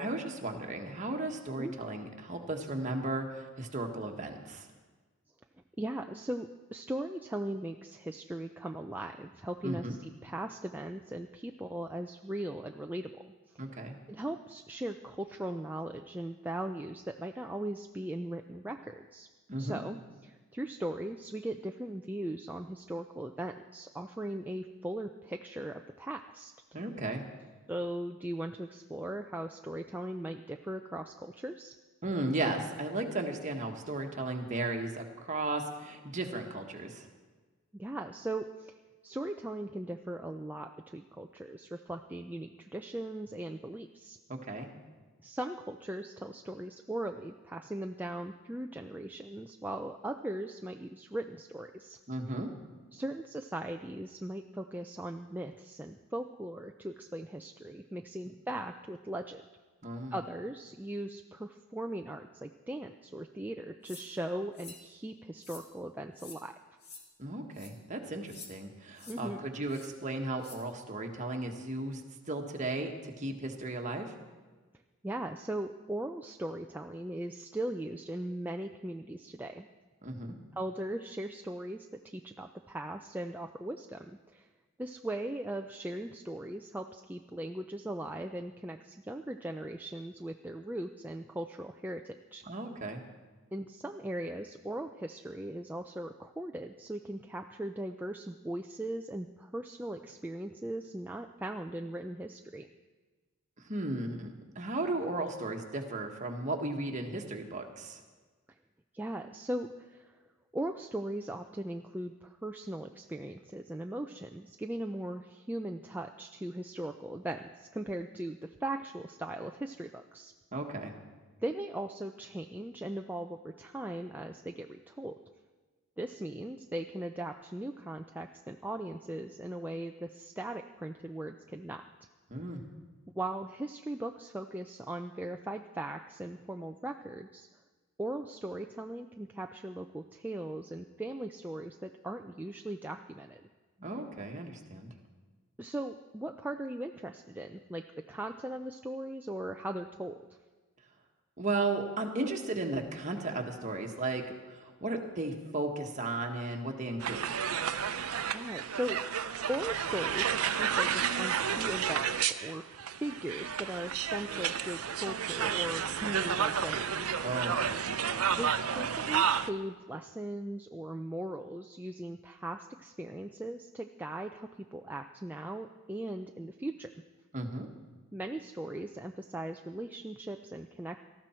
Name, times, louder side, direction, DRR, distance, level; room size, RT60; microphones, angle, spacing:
voice 1, 0.0-4.7 9.6-10.0 13.6-13.9 19.5-19.8 26.7-27.2 32.0-37.1 44.3-44.7 52.1-52.5 59.8-60.2 67.2-72.0 72.3-74.1 80.0-80.4 92.5-93.0 103.6-108.0 120.5-120.9 132.3-132.6 143.8-144.9 151.4-157.3 167.2-167.7 177.3-177.7, right 2 dB, 35° right, 3 dB, 1.5 m, -35 dB
voice 2, 5.8-10.0 10.2-13.6 14.1-19.3 19.6-26.5 27.7-31.7 37.7-38.8 39.0-44.2 45.2-52.0 52.9-59.4 60.1-66.5 69.1-69.4 75.0-79.7 80.6-84.5 84.8-92.4 93.5-102.7 108.9-110.1 110.5-120.3 121.4-125.2 126.0-131.8 133.2-137.5 138.0-143.4 145.6-147.8 148.1-150.2 158.3-159.2 159.5-162.8 163.0-167.1 168.4-176.9 178.1-181.0, right 1 dB, 10° right, 3 dB, 0.4 m, -39 dB
sound 1, 63.8-64.1 64.5-64.8 65.4-65.7 66.2-66.4 66.8-67.0 67.5-67.7 68.3-68.5 69.0-69.2 69.7-69.9 70.4-70.6, left 4 dB, 50° left, 2.3 m, -48 dB
sound 2, 157.0-169.5, right 8 dB, 85° right, 0.6 m, -31 dB
18.5 x 13.5 x 4.4 m, 1.3 s
head